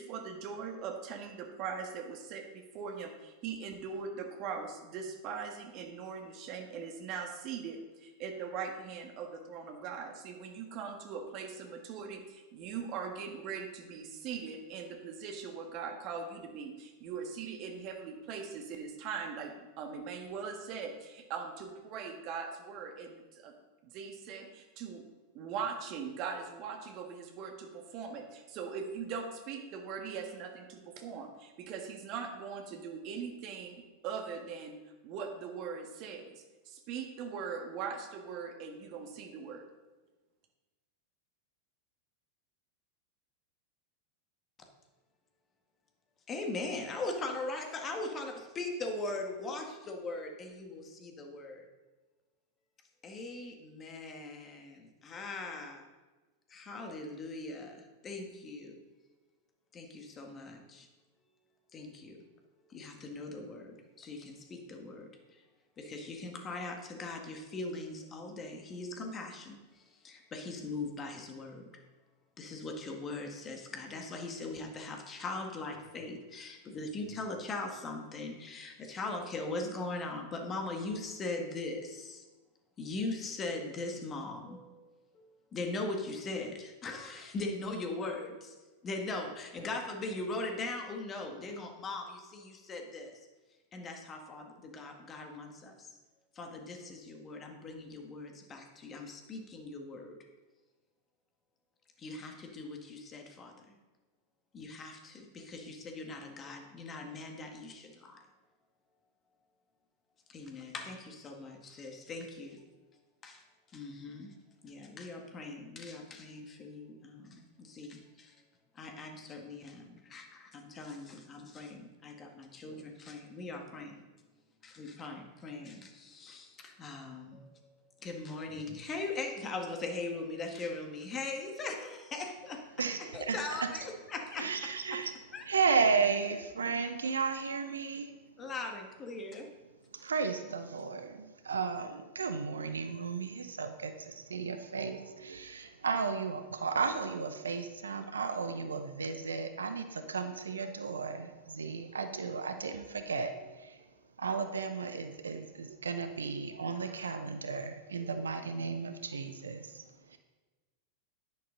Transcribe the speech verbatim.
For the joy of obtaining the prize that was set before him, he endured the cross, despising, ignoring the shame, and is now seated at the right hand of the throne of God. See, when you come to a place of maturity, you are getting ready to be seated in the position where God called you to be. You are seated in heavenly places. It is time, like um, Emmanuel has said, um, to pray God's word. And uh, Z said to watching. God is watching over his word to perform it. So if you don't speak the word, he has nothing to perform, because he's not going to do anything other than what the word says. Speak the word, watch the word, and you're going to see the word. Amen. I was trying to write, I was trying to speak the word, watch the word, and you will see the word. Amen. Ah, hallelujah. Thank you. Thank you so much. Thank you. You have to know the word so you can speak the word, because you can cry out to God your feelings all day. He is compassion, but he's moved by his word. This is what your word says, God. That's why he said we have to have childlike faith. Because if you tell a child something, the child don't care what's going on. But mama, you said this. You said this, mom. They know what you said. They know your words. They know. And God forbid you wrote it down. Oh no, they're going, mom, you see, you said this. And that's how Father, the God, God wants us. Father, this is your word. I'm bringing your words back to you. I'm speaking your word. You have to do what you said, Father. You have to, because you said you're not a God. You're not a man that you should lie. Amen. Thank you so much, sis. Thank you. Mm-hmm. Yeah, we are praying. We are praying for you. Um, see, I, I certainly am. I'm telling you, I'm praying. I got my children praying. We are praying. We're praying. praying. Um, good morning. Hey, hey, I was going to say, hey, Rumi. That's your Rumi. Hey. Hey, friend. Can y'all hear me? Loud and clear. Praise the Lord. Um, good morning, Rumi. It's so good to see your face. I owe you a call. I owe you a FaceTime. I owe you a visit. I need to come to your door, Z. I do. I didn't forget. Alabama is, is, is going to be on the calendar in the mighty name of Jesus.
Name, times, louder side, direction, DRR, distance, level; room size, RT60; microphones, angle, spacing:
voice 1, 0.0-23.5 23.8-25.0 25.3-34.8 35.0-39.6, right 6 dB, 40° right, 4 dB, 1.7 m, -41 dB
voice 2, 46.3-51.6 53.0-55.9 56.5-58.8 59.7-60.9 61.7-62.2 62.7-65.4 65.8-71.6 72.4-82.2 82.8-88.5 88.8-93.3 93.7-95.9 96.3-100.2 102.0-103.7 104.5-108.2 110.3-112.6 113.2-113.4 113.7-114.3 114.6-118.3 118.7-124.0 124.6-132.6 133.1-135.0 135.3-135.4 138.4-139.5, left 3 dB, 25° left, 3 dB, 1.8 m, -40 dB
voice 3, 132.8-133.7 134.4-135.1 135.5-138.1 138.4-138.5 139.9-153.8 154.2-159.8 160.1-160.2, right 5 dB, 70° right, 9 dB, 0.7 m, -34 dB
10.5 x 10.5 x 4.0 m, 1.2 s
figure-of-eight pair, 90°, 0 cm